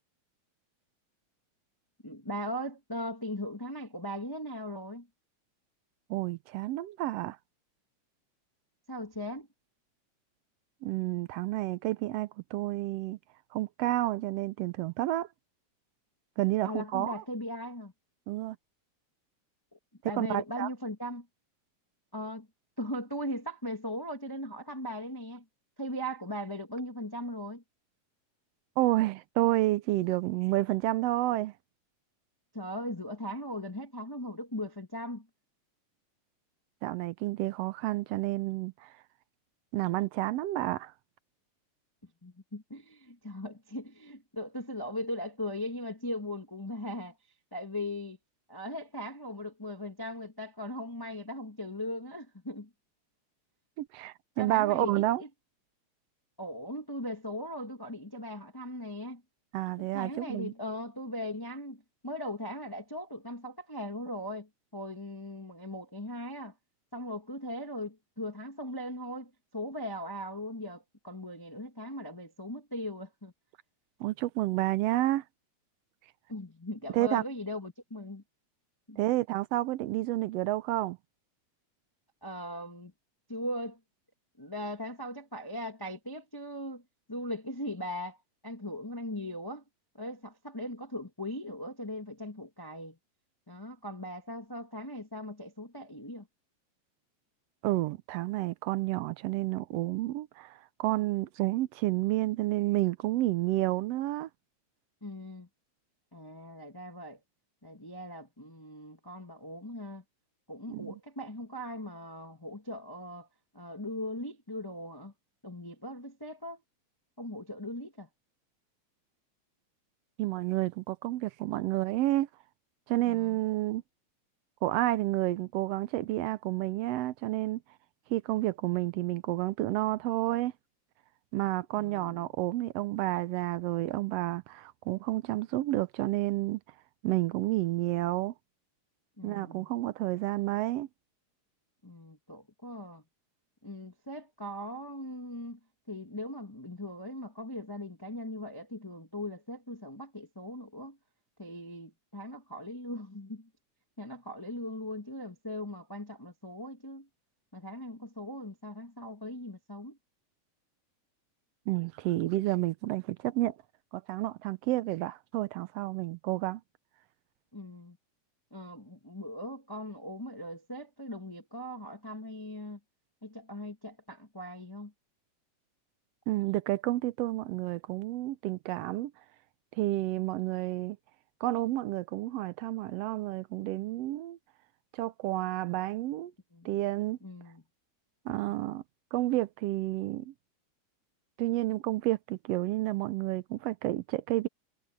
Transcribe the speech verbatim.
Bà ơi, ờ, tiền thưởng tháng này của bà như thế nào rồi? Ôi chán lắm bà ạ. Sao chén? Ừm, tháng này ca pê i của tôi không cao cho nên tiền thưởng thấp lắm, gần như là À, không là không đạt có. ca pê i hả? Đúng rồi. Thế Bà còn về bà được bao sao? nhiêu phần trăm? Ờ, tôi, tôi thì sắp về số rồi cho nên hỏi thăm bà đây nè. ca pê i của bà về được bao nhiêu phần trăm rồi? Ôi, tôi chỉ được mười phần trăm thôi. Trời ơi, giữa tháng rồi, gần hết tháng rồi mà được mười phần trăm. Dạo này kinh tế khó khăn cho nên làm ăn chán lắm bà ạ. Trời ơi, chị- tôi, tôi xin lỗi vì tôi đã cười nha, nhưng mà chia buồn cùng bà. Tại vì ờ, hết tháng rồi mà được mười phần trăm, người ta còn không may người ta không trừ lương á. Thế Sao bà tháng có này ổn ít không? ít ổn, tôi về số rồi, tôi gọi điện cho bà hỏi thăm nè. À thế à, Tháng chúc này thì mừng. ờ, tôi về nhanh, mới đầu tháng là đã chốt được năm sáu khách hàng luôn rồi, hồi ngày một ngày hai à. Xong rồi cứ thế rồi thừa tháng xông lên thôi, số về ào ào luôn. Giờ còn mười ngày nữa hết tháng mà đã về số mất tiêu rồi. Ôi, chúc mừng bà nhá. Cảm Thế ơn, tháng có gì đâu mà chúc mừng. thế thì tháng sau quyết định đi du lịch ở đâu không? Ờ, chưa. À, tháng sau chắc phải à, cày tiếp chứ. Du lịch cái gì bà, đang thưởng đang nhiều á. Với sắp sắp đến có thưởng quý nữa cho nên phải tranh thủ cày. Đó, còn bà sao sao tháng này sao mà chạy số tệ dữ vậy? Ừ, tháng này con nhỏ cho nên nó ốm. Con ốm triền miên cho nên mình cũng nghỉ nhiều nữa. Ừ. À, lại ra vậy. Là ra là ừm, con bà ốm ha. Cũng ủa, các bạn không có ai mà hỗ trợ ờ, đưa lít đưa đồ hả? Đồng nghiệp á với sếp á không hỗ trợ đưa lít à? Thì mọi người cũng có công việc của mọi người ấy. Cho nên Ừ. của ai thì người cũng cố gắng chạy pi a của mình nhá. Cho nên khi công việc của mình thì mình cố gắng tự no thôi. Mà con nhỏ nó Ừ. ốm thì ông bà già rồi, ông bà cũng không chăm giúp được cho nên mình cũng nghỉ nhiều. Ừ. Nên là cũng không có thời gian mấy. Ừ, tội quá à. Ừ, sếp có thì nếu mà bình thường ấy mà có việc gia đình cá nhân như vậy á, thì thường tôi là sếp tôi sẽ không bắt chạy số nữa, thì tháng nó khỏi lấy lương. Tháng nó khỏi lấy lương luôn chứ làm sale mà quan trọng là số ấy chứ. Mà tháng này không có số rồi làm sao tháng sau có lấy gì mà sống. Ừ, thì bây giờ mình cũng đành phải chấp nhận. Có tháng nọ tháng kia phải bảo. Thôi tháng sau mình cố gắng. Ừ. Ờ, bữa con ốm vậy rồi sếp với đồng nghiệp có hỏi thăm hay hay ch- hay ch- tặng quà gì không? Ừ, được cái công ty tôi mọi người cũng tình cảm. Thì mọi người con ốm mọi người cũng hỏi thăm hỏi lo rồi cũng đến cho quà bánh Ừ. tiền. Ừ. Ờ, công việc thì tuy nhiên trong công việc thì kiểu như là mọi người cũng phải cậy chạy cây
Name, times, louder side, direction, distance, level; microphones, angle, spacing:
voice 1, 2.0-5.1 8.9-9.5 16.6-17.9 19.7-19.8 20.0-21.3 22.1-22.5 22.8-25.4 25.8-27.6 32.5-35.3 42.0-47.2 47.5-48.2 48.5-52.7 54.4-55.3 56.4-59.2 59.8-66.5 66.9-73.3 76.3-78.2 78.9-79.0 82.2-82.9 83.3-83.8 84.4-86.8 87.1-88.2 88.4-89.6 89.9-93.0 93.5-96.3 105.0-105.5 106.1-107.2 107.6-110.0 110.5-113.3 113.5-115.1 115.4-116.6 117.2-118.1 123.1-123.4 131.8-132.3 139.2-139.7 141.8-143.0 143.6-145.6 145.9-151.0 151.4-153.5 154.0-157.1 157.5-160.0 167.5-168.0 168.5-172.8 173.2-174.9 186.5-186.7 187.2-187.6 188.3-188.7, left 1 dB, 20° left, 0.5 m, -39 dB
voice 2, 6.1-7.4 10.8-13.2 13.5-15.3 16.4-17.1 18.3-18.6 20.2-20.7 28.8-31.5 36.8-38.9 39.7-40.9 53.8-55.2 59.5-60.5 74.0-75.2 76.9-77.2 79.0-81.0 97.6-104.3 110.7-110.9 120.2-122.3 122.9-123.8 124.6-127.6 128.1-130.5 131.3-136.6 137.0-138.3 139.2-140.9 161.7-163.6 163.9-166.6 176.3-179.1 179.7-181.0 181.4-184.4 184.9-186.3 186.6-187.2 188.2-188.8 189.1-190.3 191.4-194.5, right 16 dB, 75° right, 1.5 m, -30 dB
omnidirectional pair, 3.3 m